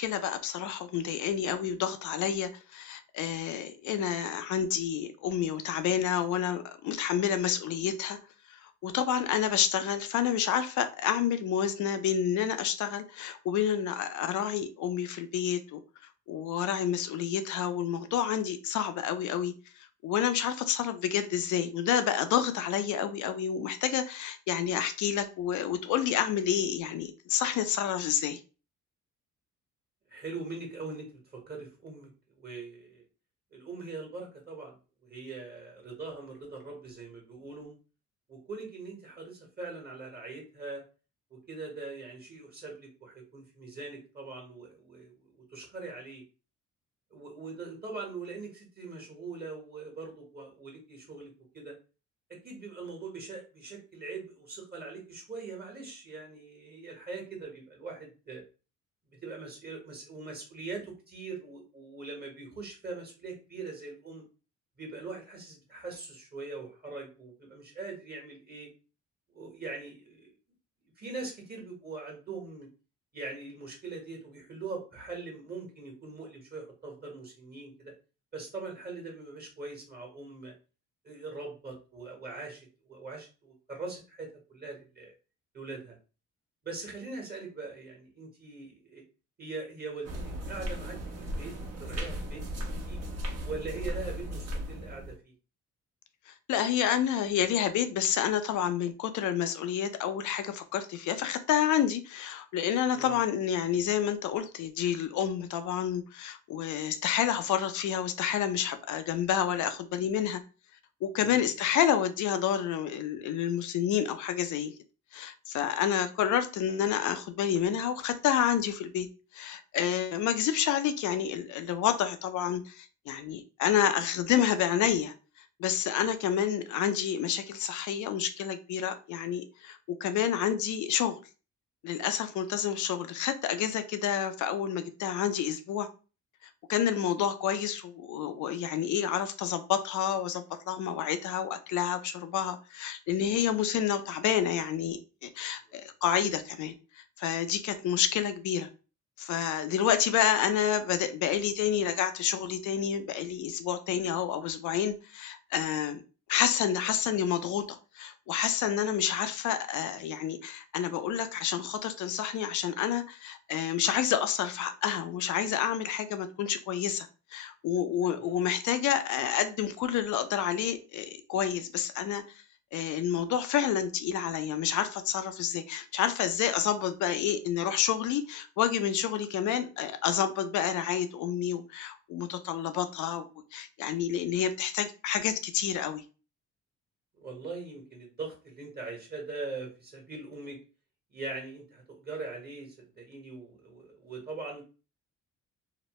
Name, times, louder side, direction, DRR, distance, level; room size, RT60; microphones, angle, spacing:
voice 1, 0.0-8.2 8.5-15.8 16.3-19.5 20.0-28.4 96.3-110.4 111.0-114.7 115.1-119.1 119.3-125.1 125.6-131.2 131.8-135.9 136.7-146.7 147.2-148.7 149.2-156.0 156.3-167.1 167.3-172.2 172.7-183.3 183.5-186.0, left 9 dB, 75° left, 9 dB, 0.5 m, -29 dB
voice 2, 30.1-33.0 33.5-34.8 35.0-37.8 38.3-40.8 41.3-46.2 47.1-51.7 52.3-58.4 59.2-64.2 64.8-68.7 69.3-70.3 71.0-72.7 73.1-77.9 78.3-80.5 81.0-85.1 85.5-86.0 86.6-89.0 89.4-93.0 93.4-95.3 102.9-103.2 111.2-111.5 145.7-145.9 168.2-168.3 187.2-190.6 191.1-194.6, right 3 dB, 30° right, 0 dB, 1.3 m, -42 dB
sound 1, 90.0-95.1, equal, 55° right, 1.1 m, -36 dB
2.9 x 2.1 x 3.0 m, 0.34 s
cardioid pair, 90°, 30 cm